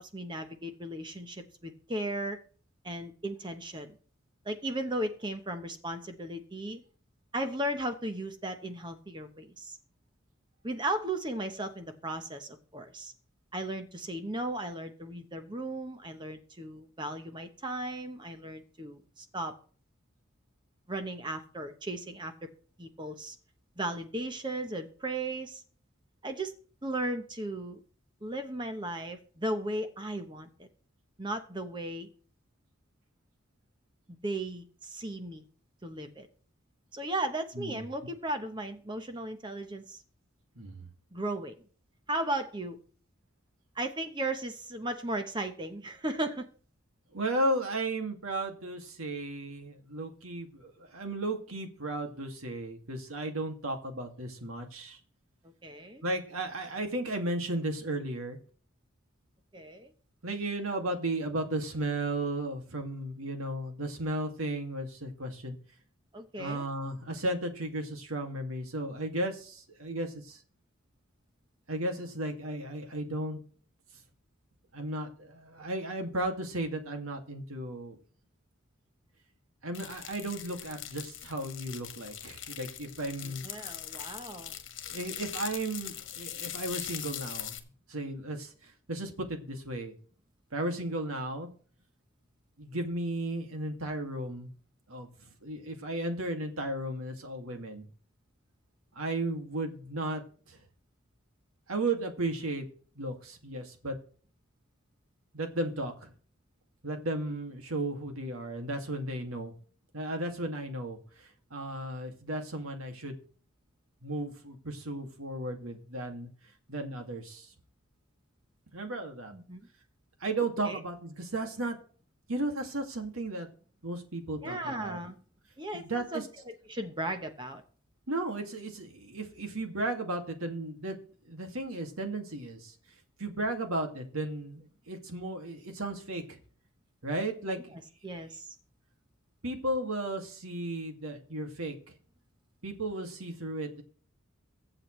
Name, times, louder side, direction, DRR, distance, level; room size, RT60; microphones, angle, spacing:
voice 1, 0.0-2.4 2.8-4.0 4.4-6.8 7.3-9.8 10.6-13.1 13.5-19.5 20.9-22.3 22.8-23.4 23.8-25.6 26.2-27.8 28.2-30.7 31.2-32.1 34.1-35.5 35.8-36.3 36.9-40.0 41.1-41.5 42.1-42.8 43.7-46.5 55.6-56.0 59.5-59.9 66.1-66.7 83.2-84.5 119.3-119.6 120.6-120.8 124.4-125.1 125.6-127.6 137.7-138.5, right 1 dB, 20° right, 7 dB, 1.0 m, -36 dB
voice 2, 40.6-40.9 47.1-55.0 56.0-58.4 60.2-65.6 66.4-70.4 71.7-73.4 74.7-78.0 79.6-83.4 84.9-87.6 87.9-89.9 90.5-91.5 92.6-94.5 94.9-95.1 95.4-97.9 99.0-100.2 100.5-100.6 101.7-102.6 103.0-104.0 105.3-106.1 106.8-109.5 109.9-113.2 114.0-116.3 116.7-117.5 118.7-119.3 120.2-121.8 122.3-123.5 123.8-125.0 125.7-126.3 128.1-131.0 131.2-132.7 133.2-136.4 137.0-137.7 139.4-141.9 142.6-143.8, right 1 dB, 85° right, 4 dB, 2.3 m, -35 dB
sound 1, 79.7-87.6, left 11 dB, 60° left, 1.5 m, -41 dB
23.0 x 7.8 x 3.3 m, 0.44 s
head